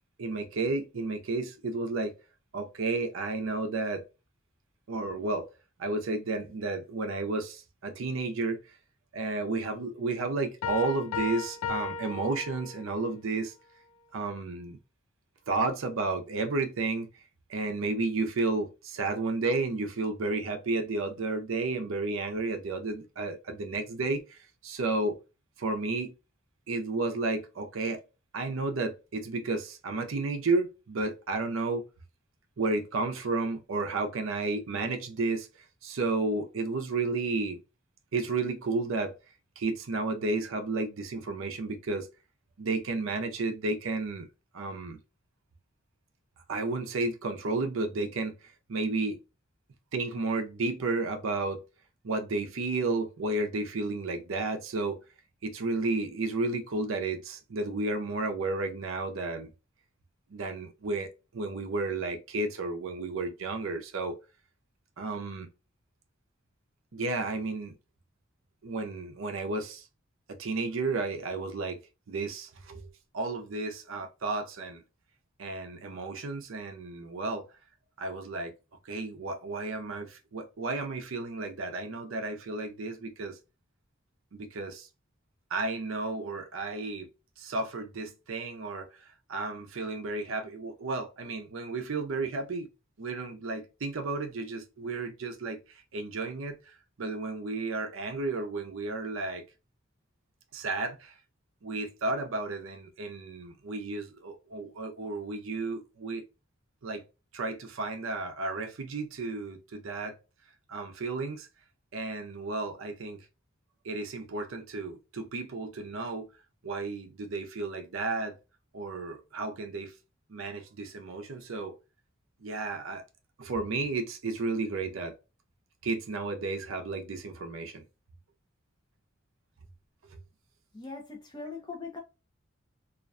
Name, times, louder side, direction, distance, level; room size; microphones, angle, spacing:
voice 1, 0.2-2.1 2.5-4.0 4.9-5.5 5.8-8.8 9.1-13.5 14.1-14.8 15.5-17.2 17.5-25.2 25.6-26.1 26.7-28.0 28.3-31.8 32.6-35.5 35.8-37.6 38.1-39.1 39.6-42.1 42.6-44.3 44.5-45.0 46.5-49.2 49.9-51.6 52.0-55.0 55.4-59.5 60.3-64.2 65.0-65.5 66.9-67.8 68.6-69.9 70.3-71.8 72.1-74.8 75.4-77.5 78.0-78.5 78.8-83.4 84.3-84.9 85.5-87.1 87.4-92.7 93.0-99.4 100.5-101.1 101.6-106.2 106.8-107.0 107.3-110.2 110.7-111.5 111.9-113.2 113.8-116.3 116.6-118.4 118.7-119.9 120.3-121.7 122.4-123.0 123.4-125.1 125.8-127.8 130.1-130.2, right 3 dB, 75° right, 0.5 m, -32 dB
Piano, 10.6-13.1, left 6 dB, 85° left, 0.4 m, -35 dB
voice 2, 130.7-132.0, left 4 dB, 20° left, 0.6 m, -40 dB
2.4 x 2.2 x 2.4 m
head